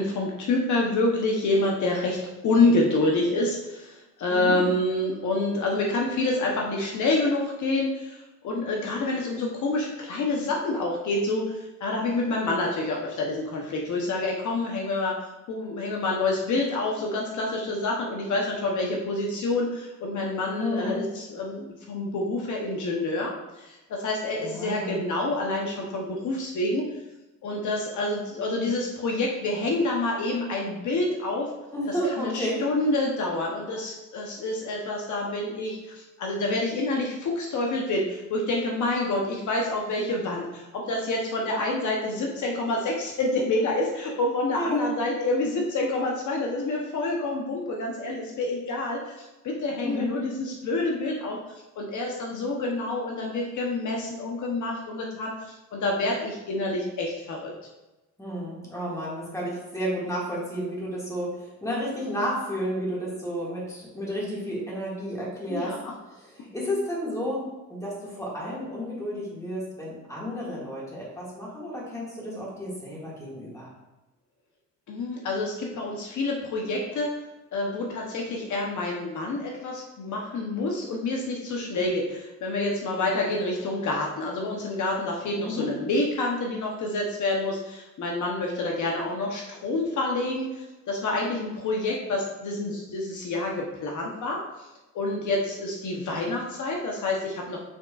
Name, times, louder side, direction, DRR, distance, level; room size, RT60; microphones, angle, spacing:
voice 1, 0.0-26.8 27.4-31.5 32.2-51.4 51.8-57.5 65.5-65.9 74.9-77.1 77.5-94.7 94.9-97.6, left 2 dB, 60° left, -1 dB, 0.9 m, -28 dB
voice 2, 20.6-21.0 24.4-25.1 31.7-32.6 44.6-44.9 49.8-50.1 58.2-65.8 66.2-73.7 85.4-85.7, equal, 10° left, -6 dB, 2.0 m, -31 dB
6.6 x 6.3 x 2.4 m, 1.0 s
cardioid pair, 150°, 33 cm